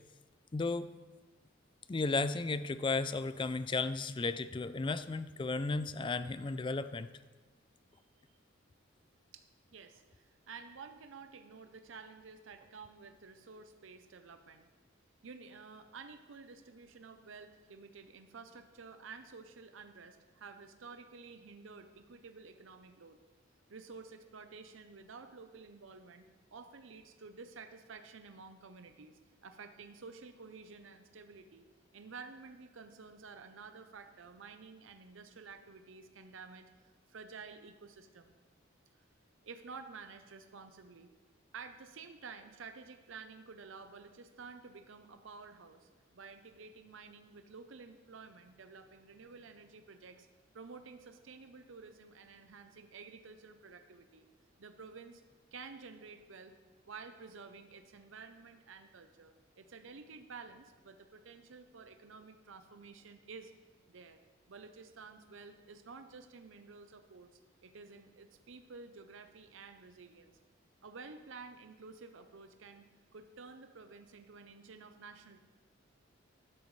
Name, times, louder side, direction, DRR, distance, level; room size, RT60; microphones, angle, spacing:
voice 1, 0.5-0.9 1.9-7.1, left 3 dB, 25° left, 14 dB, 0.3 m, -34 dB
voice 2, 9.7-14.7 15.2-23.2 23.7-31.6 31.9-36.7 37.1-38.3 39.4-41.1 41.5-50.3 50.5-54.3 54.6-55.2 55.5-56.5 56.8-63.5 63.9-64.2 64.5-67.3 67.6-70.3 70.8-75.4, right 4 dB, 75° right, 7 dB, 0.7 m, -51 dB
12.5 x 10.5 x 3.2 m, 1.3 s
head